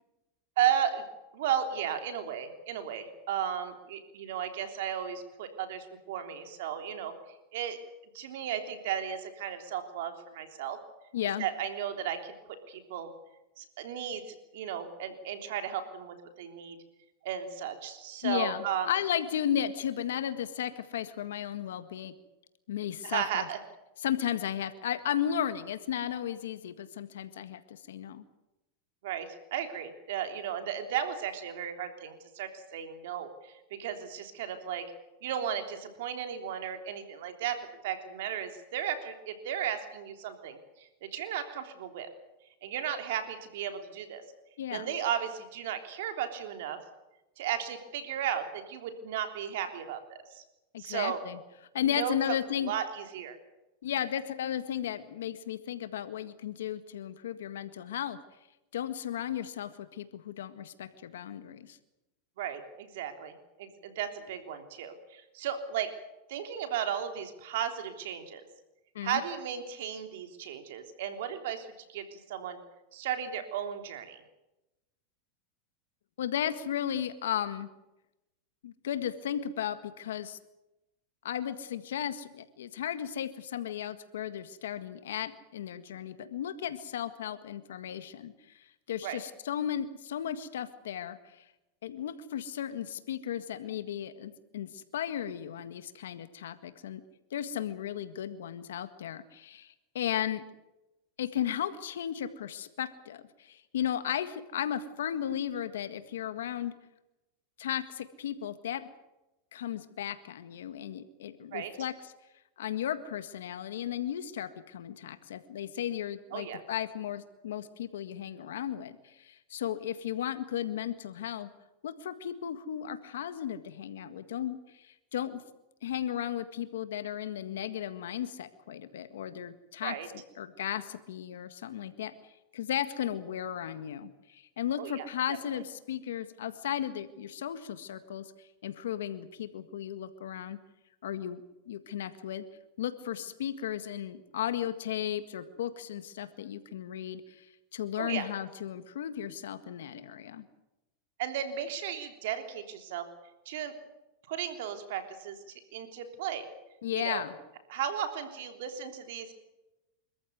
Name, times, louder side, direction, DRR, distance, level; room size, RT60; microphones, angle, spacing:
voice 1, 0.6-1.0 1.3-7.1 7.5-7.8 8.1-10.8 11.4-12.3 12.7-13.1 13.6-16.8 17.2-18.9 23.0-23.6 29.0-34.9 35.2-37.6 37.8-42.1 42.6-44.2 44.7-46.8 47.4-50.4 50.8-51.2 51.8-52.1 52.7-53.4 62.4-65.9 66.3-68.4 69.0-72.6 72.9-74.2 89.0-89.2 111.5-111.7 116.3-116.6 129.8-130.1 134.8-135.1 148.0-148.3 151.2-153.0 153.4-153.7 154.3-155.4 155.7-156.5 156.9-157.2 157.7-159.3, right 9 dB, 70° right, 7 dB, 3.3 m, -35 dB
voice 2, 11.1-11.5 18.2-22.1 22.7-23.5 24.0-28.2 44.6-44.9 50.7-51.4 51.7-52.7 53.8-58.2 58.7-61.8 68.9-69.2 76.2-77.7 78.6-80.4 81.2-91.4 91.8-97.0 97.3-100.4 101.2-106.7 107.6-108.9 109.5-112.1 112.6-121.5 121.8-125.4 125.8-130.0 130.4-132.1 132.5-138.3 138.6-140.6 141.0-142.4 142.8-147.5 147.7-150.4 156.8-157.3, left 10 dB, 85° left, 11 dB, 1.7 m, -35 dB
26.0 x 14.5 x 9.5 m, 0.97 s
supercardioid pair, 130°, 0 cm